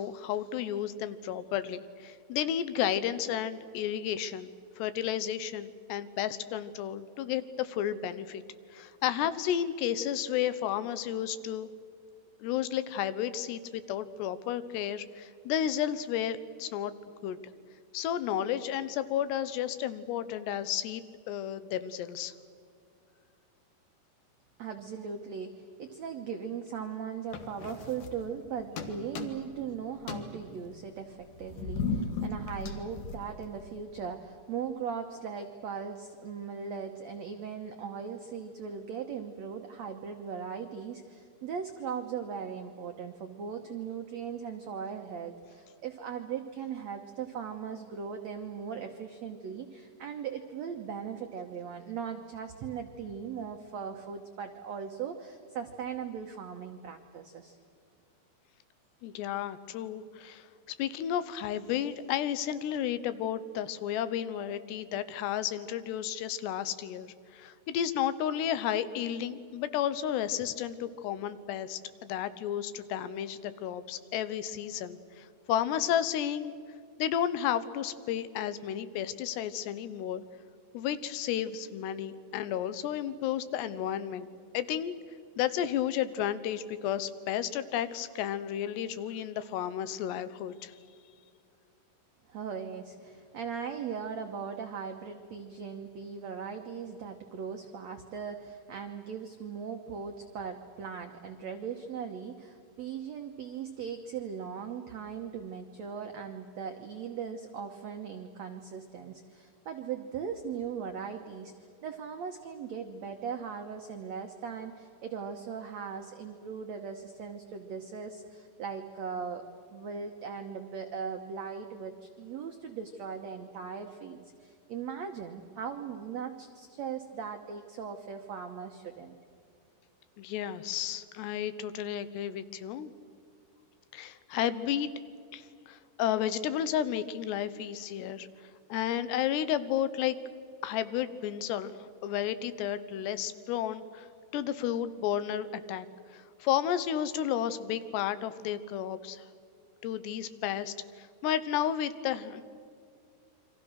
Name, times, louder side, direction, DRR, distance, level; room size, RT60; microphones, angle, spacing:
voice 1, 0.0-8.4 8.7-11.7 12.4-16.9 17.2-17.4 17.9-22.3 59.0-60.5 60.8-76.5 77.0-80.2 80.7-84.3 84.5-85.0 85.4-90.8 130.2-132.9 133.9-134.9 135.3-138.3 138.7-140.2 140.6-144.1 144.3-145.9 146.1-149.3 149.8-152.4, left 10 dB, 85° left, 14 dB, 3.1 m, -32 dB
voice 2, 24.6-57.6 92.3-129.1, right 7 dB, 80° right, 5 dB, 1.5 m, -39 dB
sound 1, 27.3-28.5 28.8-29.7 30.0-33.7, left 4 dB, 55° left, 2.6 m, -36 dB
29.0 x 24.0 x 6.4 m, 2.4 s
omnidirectional pair, 4.8 m